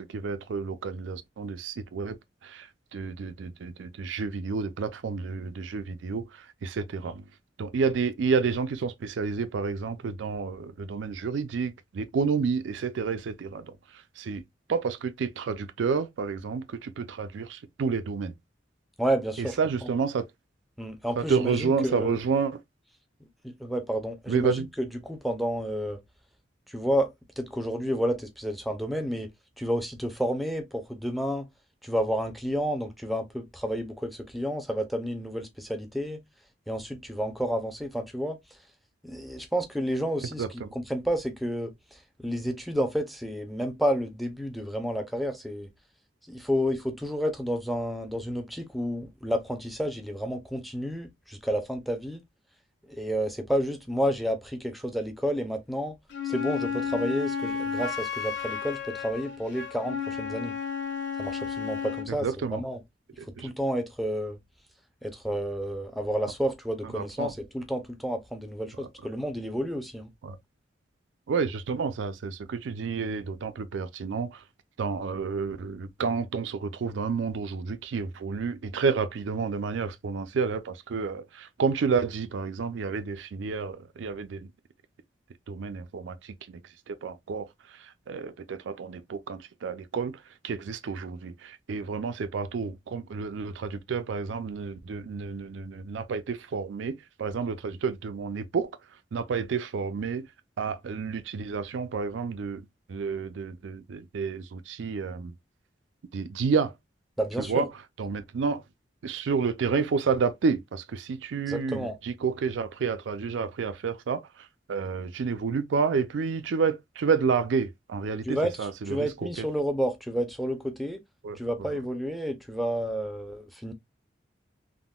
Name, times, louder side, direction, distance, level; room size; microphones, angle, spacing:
voice 1, 0.0-2.2 2.4-7.3 7.6-14.4 14.7-18.3 19.4-20.3 21.2-22.6 24.3-24.7 40.4-40.7 62.1-62.6 63.2-63.5 66.8-67.3 70.2-70.4 71.3-74.4 74.8-84.5 85.5-86.6 86.9-98.7 99.1-100.3 100.6-105.4 106.1-106.7 107.4-107.7 108.0-108.6 109.0-119.5 121.2-121.7, right 5 dB, 85° right, 0.4 m, -30 dB
voice 2, 19.0-19.6 20.8-22.2 23.4-26.0 26.7-29.3 29.6-31.5 31.8-36.2 36.7-38.4 39.0-40.6 40.9-45.7 46.3-52.2 52.9-56.0 56.2-60.6 61.2-62.8 63.4-64.4 65.0-70.1 107.2-107.7 111.5-111.9 118.3-121.0 121.3-123.7, equal, ahead, 0.4 m, -30 dB
Wind instrument woodwind instrument, 56.1-62.1, left 6 dB, 80° left, 0.9 m, -32 dB
3.6 x 2.1 x 2.3 m
head